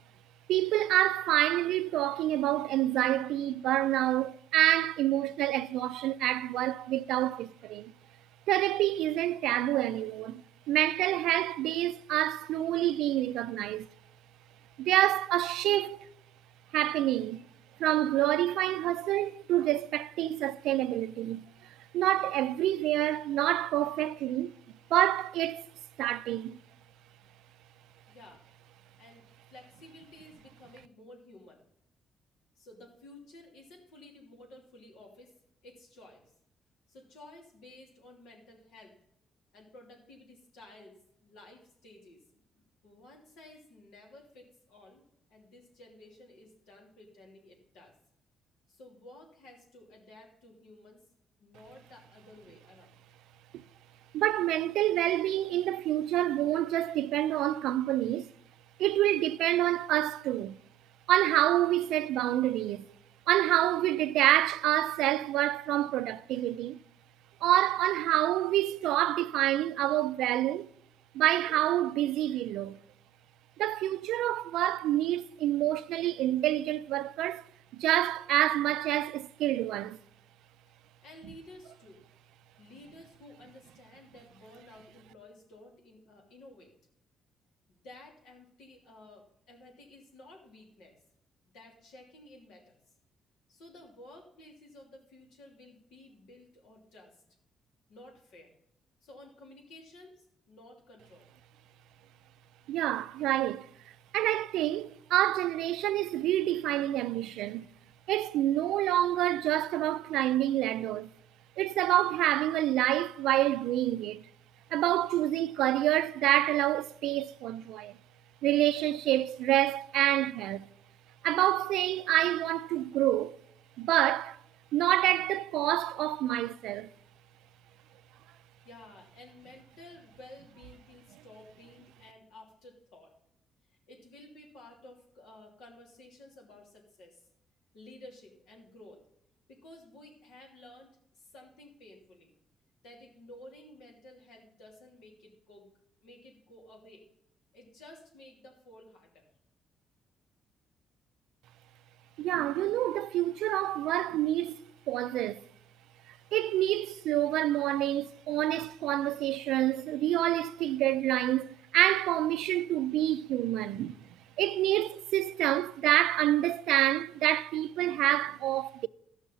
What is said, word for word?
People are finally talking about anxiety, burnout, and emotional exhaustion at work without whispering. Therapy isn't taboo anymore. Mental health days are slowly being recognized. There's a shift happening from glorifying hustle to respecting sustainability. Not everywhere, not perfectly, but it's starting. Yeah, and flexibility is becoming more human. So the future isn't fully remote or fully office, it's choice. So choice based on mental health and productivity styles, life stages. One size never fits all, and this generation is done pretending it does. So work has to adapt to humans, not the other way around. But mental well being in the future won't just depend on companies, it will depend on us too. On how we set boundaries, on how we detach our self worth from productivity, or on how we stop defining our value by how busy we look. The future of work needs emotionally intelligent workers just as much as skilled ones. And leaders too. Leaders who understand that burnout employees don't in, uh, innovate. That empty uh, empathy is not weakness. That checking in matters. So the workplaces of the future will be built on trust, not fear. So on communications, not control. Yeah, right. And I think our generation is redefining ambition. It's no longer just about climbing ladders, it's about having a life while doing it, about choosing careers that allow space for joy, relationships, rest, and health, about saying, I want to grow, but not at the cost of myself. Yeah, and mental well-being will stop being an afterthought. It will be part of uh, conversations about success, leadership, and growth because we have learned something painfully that ignoring mental health doesn't make it go make it go away. It just make the fall harder. Yeah, you know, the future of work needs pauses. It needs slower mornings, honest conversations, realistic deadlines, and permission to be human. It needs systems that understand that people have off days.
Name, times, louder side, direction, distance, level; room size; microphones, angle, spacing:
voice 1, 0.5-7.9 8.5-10.4 10.7-13.9 14.8-16.0 16.7-17.4 17.8-21.4 21.9-24.5 24.9-25.7 26.0-26.6 54.1-58.3 58.8-60.6 61.1-62.9 63.3-66.8 67.4-70.7 71.1-72.8 73.6-77.4 77.7-80.0 102.7-103.7 104.1-107.6 108.1-111.1 111.6-114.2 114.7-117.9 118.4-120.7 121.2-123.4 123.8-124.4 124.7-126.9 152.2-154.6 154.9-155.4 156.3-164.0 164.4-168.9, right 14 dB, 90° right, 0.4 m, -27 dB
voice 2, 28.1-28.4 29.0-31.6 32.5-35.3 35.6-36.3 36.9-39.0 39.5-45.0 45.3-47.9 48.7-51.1 51.4-53.0 81.0-82.0 82.6-86.7 87.7-91.0 91.5-92.8 93.5-97.2 97.9-98.5 99.0-101.3 128.6-133.2 133.7-137.3 137.7-139.0 139.5-142.3 142.8-145.7 146.0-147.0 147.5-149.3, left 1 dB, 90° left, 3.1 m, -53 dB
14.0 x 6.3 x 5.4 m
cardioid pair, 90°, 0 cm